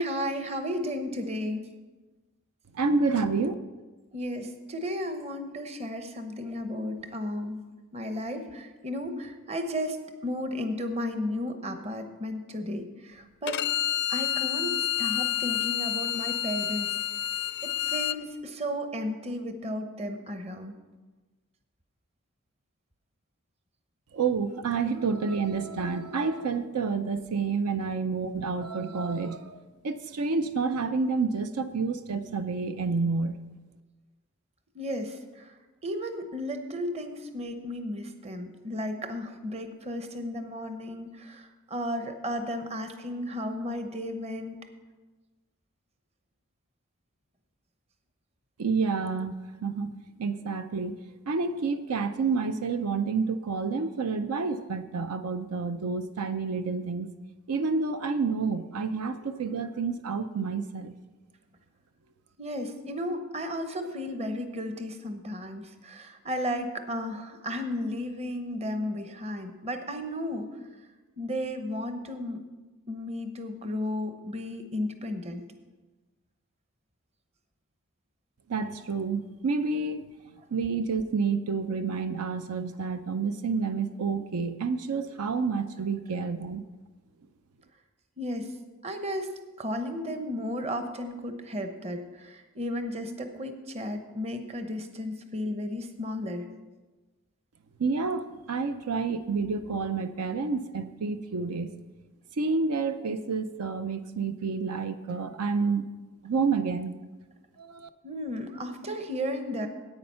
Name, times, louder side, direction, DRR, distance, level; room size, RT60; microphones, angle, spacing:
voice 1, 0.0-1.7 4.1-7.6 7.9-13.6 14.1-16.9 17.6-20.7 34.7-35.5 35.8-44.6 62.4-70.5 71.2-72.4 72.9-75.4 88.2-88.5 88.8-89.3 89.6-96.5 108.0-109.7, left 1 dB, 30° right, 7 dB, 0.8 m, -34 dB
voice 2, 2.7-3.5 24.1-29.6 29.8-33.4 48.6-49.4 49.6-49.9 50.2-51.0 51.3-57.1 57.5-60.9 78.5-80.0 80.5-86.6 97.8-101.7 102.4-105.9 106.2-107.0 107.6-107.9, right 4 dB, 85° right, 10 dB, 0.6 m, -29 dB
Bowed string instrument, 13.5-18.2, left 12 dB, 50° left, 0.4 m, -29 dB
9.8 x 8.7 x 5.6 m, 1.2 s
head